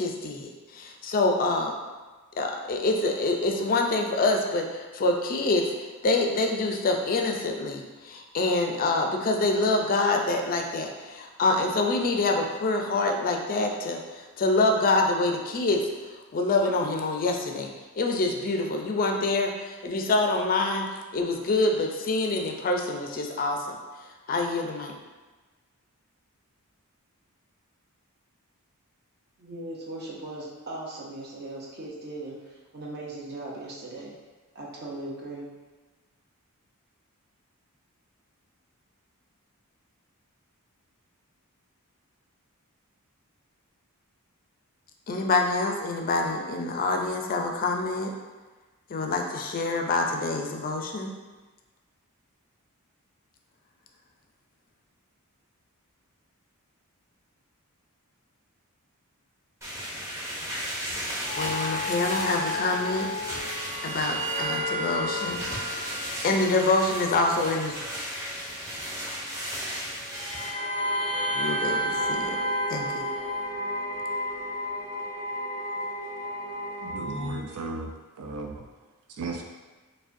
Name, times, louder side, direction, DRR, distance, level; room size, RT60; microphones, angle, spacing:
voice 1, 0.0-1.7 2.4-5.7 6.0-15.9 16.3-17.7 18.0-20.9 21.1-23.8 24.3-24.9 45.1-48.1 48.9-51.1 61.4-63.1 63.8-65.4 65.9-67.7 71.3-72.4 72.7-73.1, left 2 dB, 40° left, 2 dB, 0.4 m, -26 dB
voice 2, 29.4-34.1 34.5-35.5, right 2 dB, 45° right, -4 dB, 0.7 m, -38 dB
sound 1, 59.6-70.5, equal, 15° right, 0.7 m, -35 dB
sound 2, 61.2-77.3, left 1 dB, 65° right, 1.4 m, -32 dB
voice 3, 76.8-77.9 78.2-78.6 79.2-79.4, right 3 dB, 80° right, 1 dB, 0.4 m, -35 dB
4.9 x 2.2 x 2.6 m, 1.3 s
head